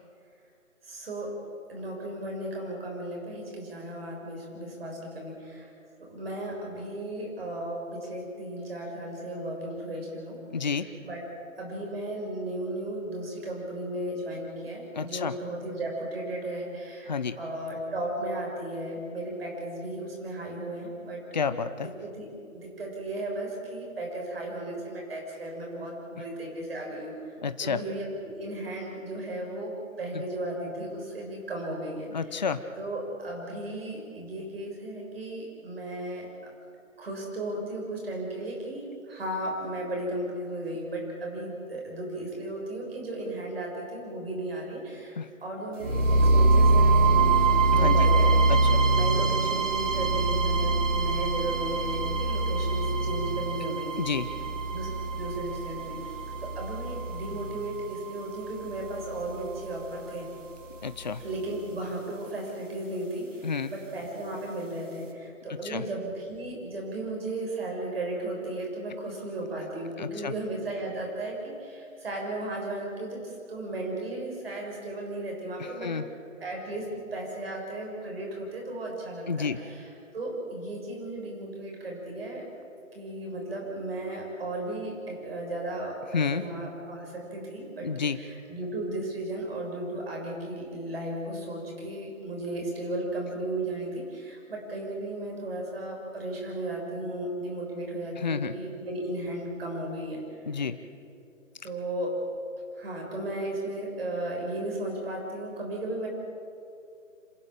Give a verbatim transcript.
सो नौकरी में बढ़ने का मौका मिलने पे हिचकिचाना और आत्मविश्वास की कमी। मैं अभी अ, पिछले तीन चार साल से वर्किंग प्रोफेशनल हूँ। जी। बट अभी मैं न्यू न्यू दूसरी कंपनी में जॉइन किया है, जो अच्छा। बहुत ही रेपुटेटेड है, हाँ जी। अ, टॉप में आती है। मेरे पैकेज भी उसमें हाई हुए हैं, बट क्या बात है! दिक्कत ये दिक्कत ये है बस कि पैकेज हाई होने से मैं टैक्स स्लैब में बहुत बुरी तरीके से आ गई हूँ। तो अच्छा। मेरी अभी इन हैंड जो है वो हुँ, पहले जो आती थी उससे भी कम हो गई है। अच्छा। तो अभी ये केस है कि मैं अ, खुश तो होती हूँ कुछ टाइम के लिए कि हाँ, मैं बड़ी कंपनीज़ में गई, बट अभी अ, दुखी इसलिए होती हूँ कि जो इन हैंड आती थी वो भी नहीं आ रही है, और जो मेरे एक्सपेंसेस हैं वो हाँ जी। बढ़ गए हैं। अच्छा। मैं लोकेशन चेंज कर ली, मैंने नए जगह रूम ले लिया क्योंकि लोकेशंस चेंज करनी ज़रूरी थी जी। दूस दूसरे डिस्टेंस में। तो अभी मैं डिमोटिवेट इसलिए होती हूँ क्योंकि मेरे पास और भी अच्छे ऑफ़र थे। अच्छा। लेकिन वहाँ पे वो फैसिलिटीज़ नहीं थी, हुँ, बट पैसे वहाँ पे मिल रहे थे। तो अभी अच्छा, जब भी जब भी मुझे सैलरी क्रेडिट होती है, तो मैं खुश नहीं हो पाती हूँ क्योंकि अच्छा, मुझे हमेशा याद आता है कि शायद मैं वहाँ जॉइन की होती तो मेंटली शायद स्टेबल नहीं रहती वहाँ पे, बट हुँ, एट लीस्ट पैसे आते हैं, क्रेडिट होते हैं, तो वो अच्छा लगता है। जी, तो ये चीज़ मुझे डिमोटिवेट करती है कि मतलब मैं और भी एक अ, ज़्यादा पैसे हुँ, कमा कमा सकती थी, but ji, due to this reason और ड्यू टू आगे की लाइफ़ को सोच के मुझे स्टेबल कंपनी में भी जानी थी। बट कहीं न कहीं मैं थोड़ा-सा परेशान हो जाती हूँ, डिमोटिवेट हो जाती हुँ, हूँ हुँ, कि मेरी इन हैंड कम हो गई है। जी, तो हाँ, तो मैं इसमें अ, ये नहीं समझ पाती हूँ, कभी-कभी मैं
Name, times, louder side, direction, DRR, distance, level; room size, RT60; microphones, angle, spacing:
voice 1, 0.8-1.4 1.7-5.7 6.0-10.4 11.0-21.2 21.8-32.5 32.8-36.5 37.0-48.4 48.9-54.0 54.7-60.3 61.2-75.9 76.4-82.5 82.9-100.7 101.6-102.2 102.7-106.1, right 1 dB, 45° right, -1 dB, 6.9 m, -35 dB
voice 2, 10.5-10.8 14.9-15.3 17.1-17.4 21.3-21.9 27.4-27.8 32.1-32.6 45.2-45.3 47.7-48.1 48.5-48.8 54.0-54.3 60.8-61.2 63.4-63.7 65.6-65.8 70.0-70.3 75.8-76.0 79.3-79.6 86.1-86.4 87.8-88.2 98.2-98.5 100.5-100.8, left 5 dB, 35° left, 11 dB, 0.8 m, -29 dB
sound 1, 45.8-59.8, right 2 dB, 65° right, 2.9 m, -24 dB
27.0 x 15.5 x 7.6 m, 2.5 s
figure-of-eight pair, 155°, 40 cm